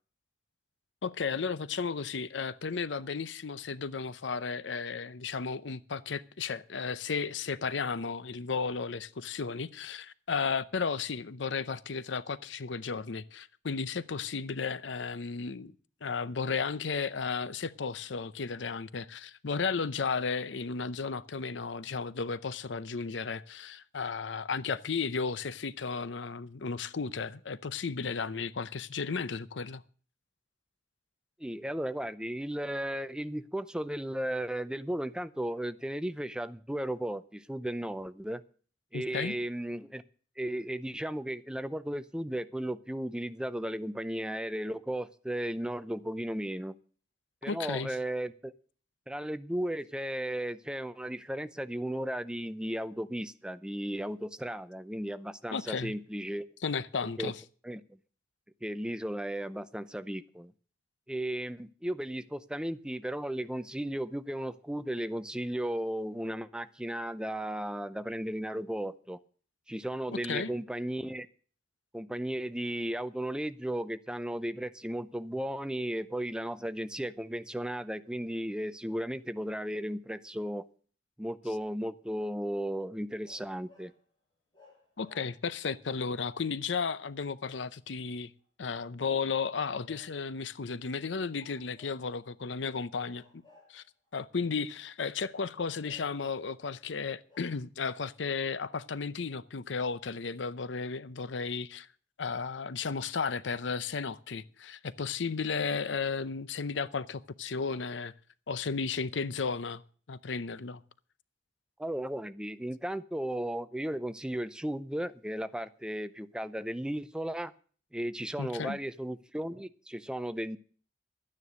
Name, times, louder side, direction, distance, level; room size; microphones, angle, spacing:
voice 1, 1.0-15.7 16.0-29.8 38.9-39.4 47.5-48.0 55.5-55.9 56.6-57.4 70.1-70.5 85.0-88.3 88.6-93.2 93.7-93.8 94.1-101.9 102.2-108.1 108.5-109.8 110.1-110.8 118.4-118.8, left 5 dB, 85° left, 0.7 m, -34 dB
voice 2, 31.4-38.4 38.9-40.0 40.4-46.7 47.4-48.5 49.1-56.5 57.2-57.3 57.6-57.8 58.6-60.5 61.1-69.2 69.7-71.3 71.9-80.6 81.2-83.9 111.8-117.5 117.9-120.6, right 1 dB, 5° right, 0.6 m, -35 dB
sound 1, 83.2-84.0 84.5-85.6 89.0-90.2 91.3-92.4 93.1-94.1 95.5-96.6 97.0-97.1 97.3-97.6, left 3 dB, 25° left, 6.5 m, -60 dB
12.5 x 9.7 x 6.3 m
head